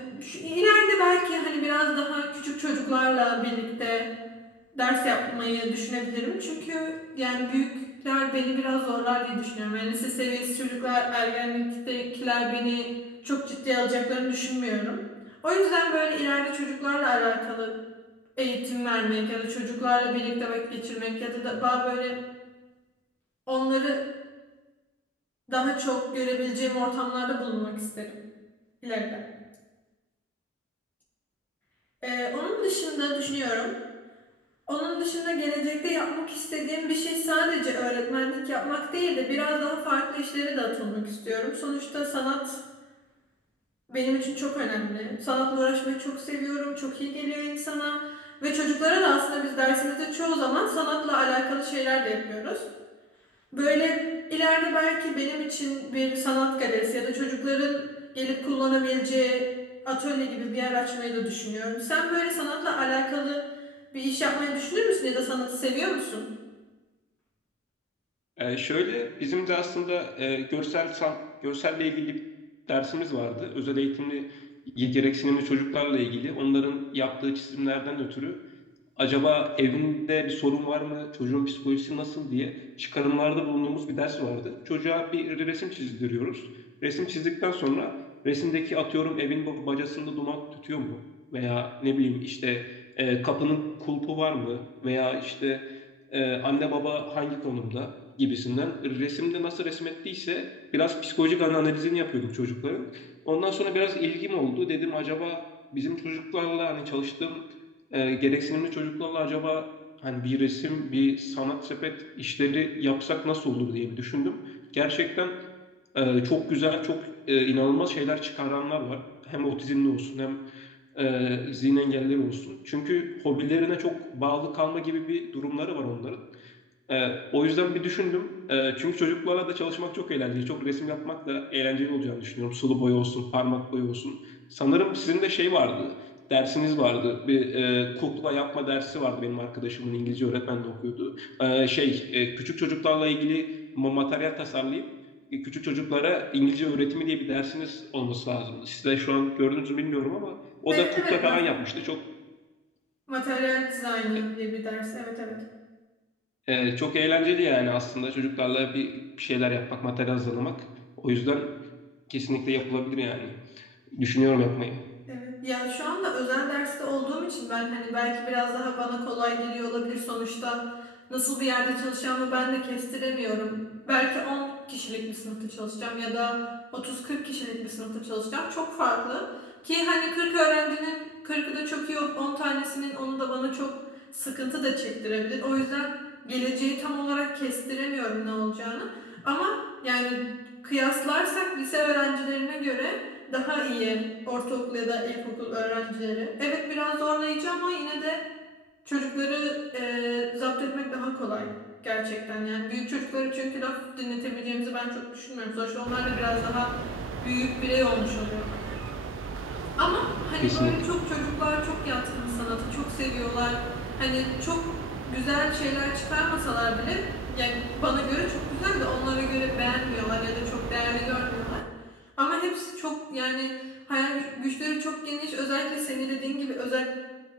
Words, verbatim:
Şu, ileride belki hani biraz daha küçük çocuklarla birlikte ders yapmayı düşünebilirim. Çünkü yani büyükler beni biraz zorlar diye düşünüyorum. Yani lise seviyesi çocuklar, ergenliktekiler beni çok ciddiye alacaklarını düşünmüyorum. O yüzden böyle ileride çocuklarla alakalı eğitim vermek ya da çocuklarla birlikte vakit geçirmek ya da daha böyle onları daha çok görebileceğim ortamlarda bulunmak isterim ileride. Ee, onun dışında düşünüyorum. Onun dışında gelecekte yapmak istediğim bir şey sadece öğretmenlik yapmak değil de biraz daha farklı işlere de atılmak istiyorum. Sonuçta sanat benim için çok önemli. Sanatla uğraşmayı çok seviyorum, çok iyi geliyor insana. Ve çocuklara da aslında biz dersimizde çoğu zaman sanatla alakalı şeyler de yapıyoruz. Böyle ileride belki benim için bir sanat galerisi ya da çocukların gelip kullanabileceği atölye gibi bir yer açmayı da düşünüyorum. Sen böyle sanatla alakalı bir iş yapmayı düşünür müsün ya da sanatı seviyor musun? Ee, şöyle, bizim de aslında e, görsel san, görselle ilgili dersimiz vardı. Özel eğitimli gereksinimli çocuklarla ilgili. Onların yaptığı çizimlerden ötürü acaba evinde bir sorun var mı, çocuğun psikolojisi nasıl diye çıkarımlarda bulunduğumuz bir ders vardı. Çocuğa bir resim çizdiriyoruz. Resim çizdikten sonra resimdeki atıyorum evin bacasında duman tutuyor mu? Veya ne bileyim işte e, kapının kulpu var mı? Veya işte e, anne baba hangi konumda gibisinden resimde nasıl resmettiyse biraz psikolojik analizini yapıyorduk çocukların. Ondan sonra biraz ilgim oldu. Dedim acaba bizim çocuklarla hani çalıştığım e, gereksinimli çocuklarla acaba hani bir resim, bir sanat sepet işleri yapsak nasıl olur diye bir düşündüm. Gerçekten e, çok güzel, çok e, inanılmaz şeyler çıkaranlar var. Hem otizmli olsun hem e, zihin engelleri olsun. Çünkü hobilerine çok bağlı kalma gibi bir durumları var onların. E, o yüzden bir düşündüm. E, çünkü çocuklarla da çalışmak çok eğlenceli. Çok resim yapmak da eğlenceli olacağını düşünüyorum. Sulu boya olsun, parmak boya olsun. Sanırım sizin de şey vardı, dersiniz vardı. Bir e, kukla yapma dersi vardı benim arkadaşımın, İngilizce öğretmen de okuyordu. E, şey, e, küçük çocuklarla ilgili materyal tasarlayıp e, küçük çocuklara İngilizce öğretimi diye bir dersiniz olması lazım. Siz de şu an gördünüz mü bilmiyorum ama o evet, da kukla evet, falan yapmıştı. Çok materyal dizaynı diye bir ders. Evet evet. Ee, çok eğlenceli yani aslında çocuklarla bir şeyler yapmak, materyal hazırlamak. O yüzden kesinlikle yapılabilir yani. Düşünüyorum yapmayı. Evet. Ya şu anda özel derste olduğum için ben hani belki biraz daha bana kolay geliyor olabilir. Sonuçta nasıl bir yerde çalışacağımı ben de kestiremiyorum. Belki on kişilik bir sınıfta çalışacağım ya da otuz kırk kişilik bir sınıfta çalışacağım. Çok farklı. Ki hani kırk öğrencinin kırkı da çok iyi, on tanesinin onu da bana çok sıkıntı da çektirebilir. O yüzden geleceği tam olarak kestiremiyorum ne olacağını. Ama yani kıyaslarsak lise öğrencilerine göre daha iyi ortaokul ya da ilkokul öğrencileri. Evet biraz zorlayıcı ama yine de çocukları e, zapt etmek daha kolay gerçekten. Yani büyük çocukları çünkü laf dinletebileceğimizi ben çok düşünmüyorum. Sonuçta onlar da biraz daha büyük birey olmuş oluyor. Ama hani Kesinlikle. Böyle çok çocuklar çok yatkın sanatı, çok seviyorlar. Hani çok güzel şeyler çıkarmasalar bile yani bana göre çok güzel de onlara göre beğenmiyorlar ya da çok değerli görmüyorlar. Ama hepsi çok yani hayal güçleri çok geniş. Özellikle senin dediğin gibi özel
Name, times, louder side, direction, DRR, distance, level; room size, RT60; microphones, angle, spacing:
voice 1, 0.0-4.1 4.7-7.7 8.0-12.9 13.2-15.0 15.4-17.7 18.4-22.1 23.5-24.0 25.5-28.2 28.8-29.2 32.0-33.7 34.7-42.6 43.9-52.6 53.5-54.0 54.3-57.8 58.1-59.5 59.8-63.4 63.9-66.3 150.7-151.4 151.7-151.8 153.1-155.4 165.1-173.6 173.9-176.4 176.7-179.2 179.6-183.7 184.1-185.9 186.2-189.6 189.8-190.2 190.6-193.0 193.3-198.2 198.9-201.5 201.8-206.7 207.2-208.6 209.8-214.6 215.0-217.0 217.3-221.6 222.2-226.8, left 1 dB, 10° left, -6 dB, 1.0 m, -28 dB
voice 2, 68.4-72.2 72.7-74.4 74.8-78.4 79.0-86.4 86.8-87.9 88.2-91.0 91.3-95.8 96.1-100.5 100.7-105.4 105.7-107.4 107.9-109.7 110.0-115.4 115.9-126.5 126.9-135.9 136.3-143.5 143.7-144.9 145.3-150.4 150.6-152.0 154.2-154.3 156.5-160.6 161.0-161.5 162.1-164.8 210.4-210.9, left 3 dB, 35° left, 8 dB, 0.3 m, -27 dB
sound 1, 205.8-221.6, right 4 dB, 70° right, 0.4 m, -35 dB
9.7 x 3.3 x 3.0 m, 1.2 s
head